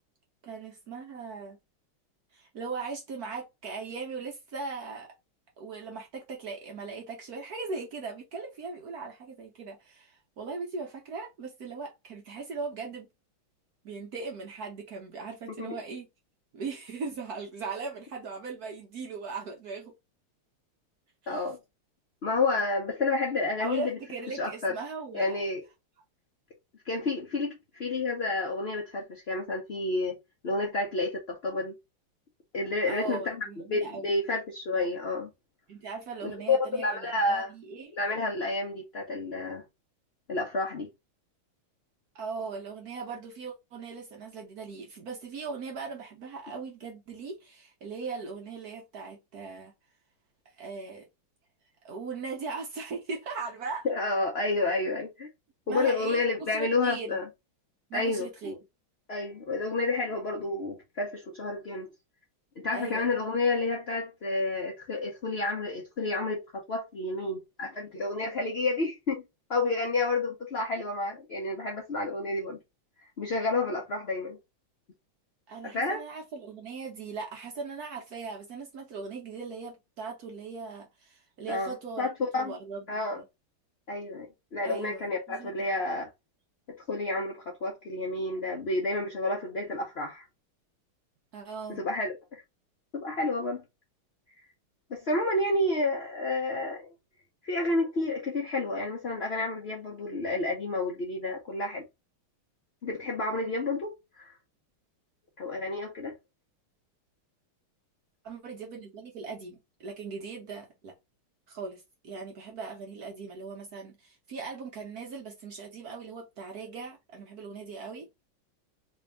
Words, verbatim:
كان اسمها اللي هو عشت معاك ايامي ولسه، ولما احتجتك لا... ما لقيتكش، حاجه زي كده بيتكلم فيها، بيقول على حاجه زي كده. والله بنتي ما فاكره، بس اللي هو كان تحسي اللي هو بجد بينتقم من حد، كان بي- عارفه انت اللي هو ايه، بيزعل زعلان من حد وعمال بقى يديله بقى على دماغه. اه، ما هو بس انا بحب الاغاني احاول اللي افتكر بتفرفش لك اكتر اسمها و يعني. كان في في لي في لي كذا اغنيه بتفرفش كده، مثلا في الاغنيه بتاعت لقيت الطبطبه دي، الر- الريتم اه بتاعها دي جميله بي- قوي. بيفرفش شويه. اه، انت عارفه الاغنيه الاغنيه برضه التانية اللي اللي قبلها عاملاها دي اللي ايه؟ عاملها الايام دي بتاعت ال- الافراح دي. اه الاغنيه برضو، في اغنيه لسه نازله جديده ليه، في- بس في اغنيه بقى انا بحبها قوي بجد ليه، اللي هي الاغنيه اللي هي بتاعت آه، آه، والنادي على الصعيد. عارفه اه، ايوه ايوه ايوه. وبرضه اسمها الاغنيه ايه؟ اللي بشرة بيعملوها خير. ب... اسمها بشرة ايوه خير. ايوه، الاغنيه دي حلوه برضه وبتفرفش واتشهرت جامد. انت عارفه كمان ايوه الاغنيه اللي هي بتاعت آه، ادخ- ادخلي يا عمرو ادخلي يا عمرو بخطوات في اليمين، عارفه انت الاغنيه الخليجيه دي؟ هو بيغنيها برضه بتطلع حلوه معاه، يعني انا بحب اسمع الاغنيه دي برضه، بيشغلوها في الافراح دايما. انا حاسه ان عارفاها؟ انا عارفه الاغنيه دي، لا حاسه ان انا عارفاها، بس انا سمعت الاغنيه الجديده اللي هي بتاعته، اللي هي اللي هي اه، خطوه ورا خطوه. خطوه اه، وقربت. ايوه ايوه. لا، الاغنيه ايوه التانيه بتاعته اللي هي ادخلي يا عمرو بخطواتك اليمين، ده بي- دايما بيشغلوها في بدايه الافراح، اه بتبقى حلوه، بتبقى حلوه برضه. بس عموما يعني آه، في اغاني كتير كتير حلوه، يعني مثلا اغاني عمرو دياب برضه ال- القديمه والجديده كلها حلوه. انت بتحب عمرو دياب برضه او اغانيه او كده؟ عمرو دياب بالنسبه لي في القديم، لكن جديد ده لا خالص. يعني بحب اغانيه القديمه، اللي هو مثلا في البوم كان نازل بس مش قديم قوي، اللي هو بتاع راجع، انا بحب الاغنيه دي قوي.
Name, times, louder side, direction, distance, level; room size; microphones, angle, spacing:
voice 1, 0.4-1.6 2.3-5.1 5.6-13.1 13.8-16.1 16.5-19.9 21.2-21.4 23.6-25.4 32.9-34.1 34.8-34.9 35.7-37.9 42.1-49.7 50.5-51.1 51.8-53.9 55.7-57.2 57.9-58.5 62.7-63.1 75.5-82.1 82.3-83.2 84.6-85.5 91.3-91.8 108.2-110.9 111.5-118.1, right 4 dB, 60° right, 1.1 m, -39 dB
voice 2, 21.3-21.6 22.2-24.0 24.3-24.7 25.1-25.6 26.8-30.1 30.4-31.7 32.5-35.3 36.2-37.5 37.9-39.6 40.3-40.9 53.8-55.3 55.7-57.2 57.9-58.5 59.1-61.9 62.6-69.2 69.5-72.6 73.2-74.4 75.7-76.0 81.5-82.5 82.9-83.2 83.9-86.0 86.9-90.2 91.7-92.4 92.9-93.6 94.9-96.8 97.4-101.8 102.8-104.4 105.4-106.1, left 2 dB, 55° left, 0.7 m, -30 dB
3.4 x 2.7 x 3.3 m
omnidirectional pair, 2.3 m